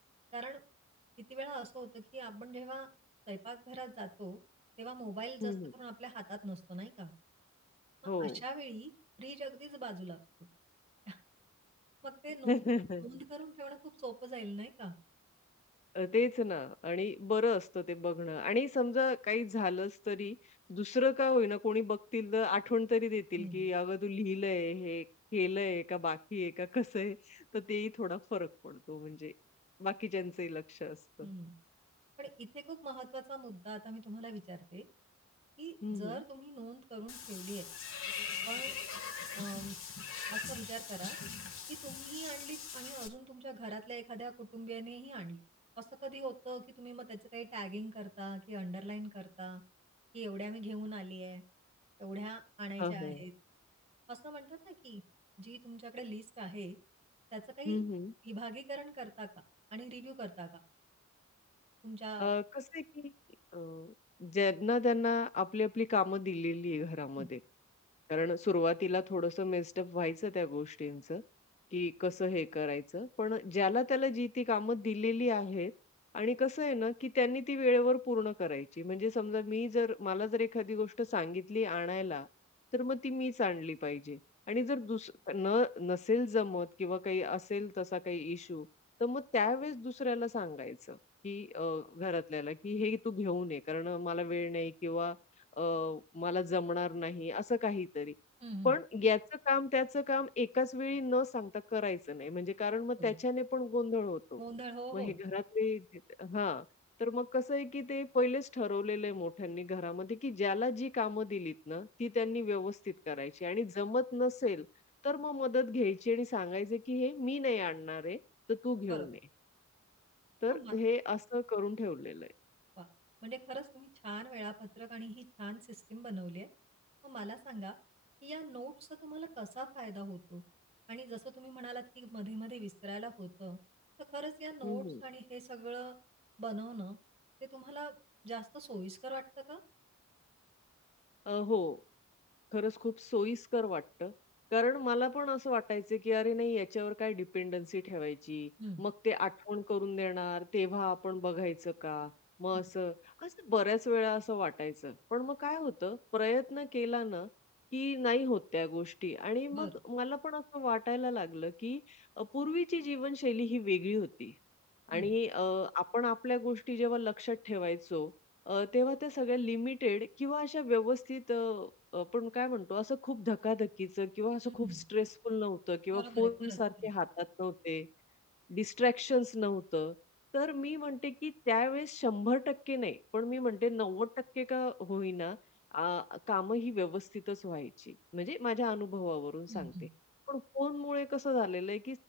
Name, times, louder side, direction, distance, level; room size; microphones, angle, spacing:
voice 1, 1.3-2.9 3.3-4.4 4.8-7.1 8.2-8.9 9.2-10.2 11.1-11.2 12.0-12.5 13.0-15.0 23.4-23.6 31.2-31.5 32.2-34.9 35.6-37.7 38.5-38.8 39.4-39.8 40.3-41.2 41.7-45.4 45.8-49.6 50.1-51.4 52.0-53.3 54.1-55.0 55.4-56.8 57.3-57.8 58.2-59.3 59.7-60.6 61.8-62.3 67.2-67.3 98.4-98.7 103.0-103.2 104.4-105.2 118.9-119.1 120.5-120.7 122.8-122.9 123.2-126.5 127.0-127.8 128.2-128.7 129.0-130.4 130.9-133.6 134.1-135.9 136.4-137.0 137.4-138.0 138.2-139.2 139.5-139.6 148.6-148.8 152.5-152.6 159.5-159.7 164.9-165.1 174.4-174.8 175.9-176.9 189.5-189.9, right 2 dB, 30° right, 2.0 m, -44 dB
voice 2, 5.4-5.7 8.1-8.4 12.4-13.1 15.9-20.4 20.7-25.0 25.3-29.3 29.8-31.3 35.8-36.2 52.8-53.2 57.7-58.1 62.2-63.1 63.5-63.9 64.2-67.4 68.1-71.2 71.7-75.7 76.1-82.3 82.7-84.2 84.5-88.7 89.0-91.0 91.2-95.2 95.6-98.1 98.6-104.4 104.9-105.9 106.2-106.7 107.0-114.7 115.0-118.2 118.5-119.2 120.4-122.3 134.6-135.0 141.3-141.8 142.5-144.1 144.5-148.5 148.8-152.1 152.4-152.9 153.2-157.3 157.7-164.3 164.9-168.1 168.5-177.9 178.5-179.9 180.3-184.1 184.4-185.4 185.7-189.7 190.3-192.0, left 3 dB, 30° left, 0.4 m, -33 dB
Water / Bathtub (filling or washing), 37.1-43.1, left 7 dB, 70° left, 2.0 m, -42 dB
15.0 x 9.6 x 2.5 m
head